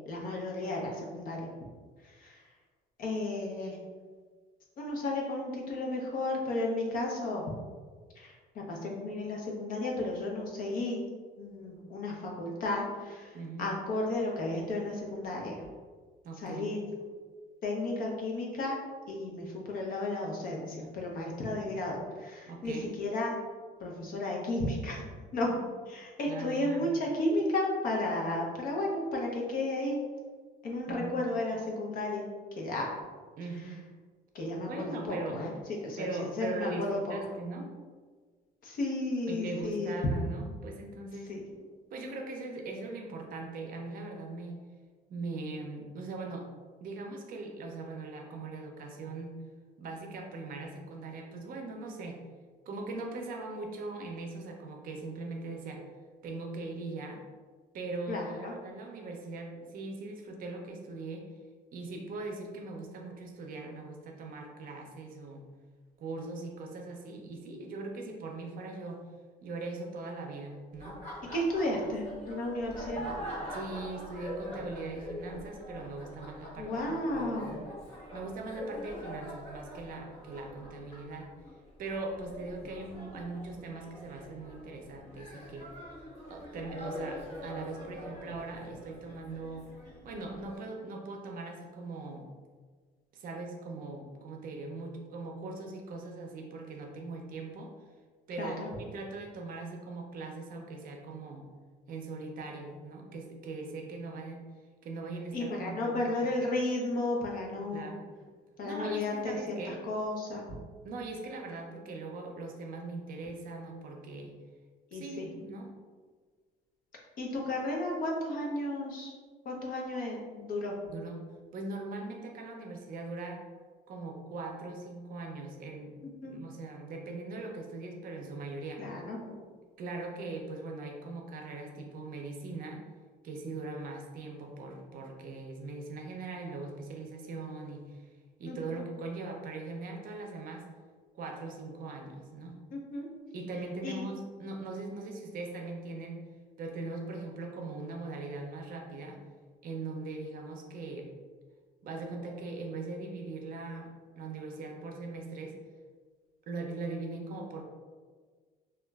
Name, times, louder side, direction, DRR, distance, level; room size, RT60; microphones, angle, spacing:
voice 1, 0.1-1.5 2.0-2.4 3.0-3.8 4.8-7.4 8.2-11.0 11.4-15.7 16.4-16.8 17.6-18.8 19.1-23.3 23.8-25.0 25.3-25.6 25.9-30.0 30.6-32.3 32.6-32.9 33.4-33.7 34.3-35.5 35.8-37.0 38.6-40.0 41.3-41.4 58.1-58.5 71.3-73.0 76.6-77.6 98.4-98.7 105.3-107.9 108.6-110.4 114.9-115.3 117.2-119.1 119.4-120.8 126.2-126.3 128.8-129.4 138.5-138.8 142.7-143.1 143.8-144.1, left 2 dB, 55° left, -1 dB, 0.6 m, -33 dB
voice 2, 13.3-13.8 16.2-16.8 22.5-22.9 26.3-26.9 30.9-31.2 33.4-33.8 34.7-35.4 36.0-37.7 39.3-41.3 41.9-44.6 45.1-46.5 46.8-49.4 49.8-52.2 52.7-55.8 56.2-57.2 57.7-61.2 61.7-65.5 66.0-69.0 69.4-71.0 73.4-77.5 78.1-81.3 81.8-85.7 86.3-89.7 90.0-92.3 93.1-97.7 98.3-101.5 101.9-104.4 104.8-106.3 107.7-108.0 108.6-109.8 110.8-114.3 114.9-115.7 120.9-121.2 121.5-123.4 123.9-126.0 126.2-128.9 129.8-132.8 133.2-138.1 138.4-140.6 141.1-142.6 143.3-146.2 146.6-149.2 149.6-151.1 151.8-155.6 156.5-157.6, right 3 dB, 55° right, 2 dB, 0.5 m, -40 dB
Laughter, 70.7-90.6, equal, 40° left, 1.0 m, -44 dB
2.9 x 2.2 x 2.3 m, 1.5 s
cardioid pair, 110°, 17 cm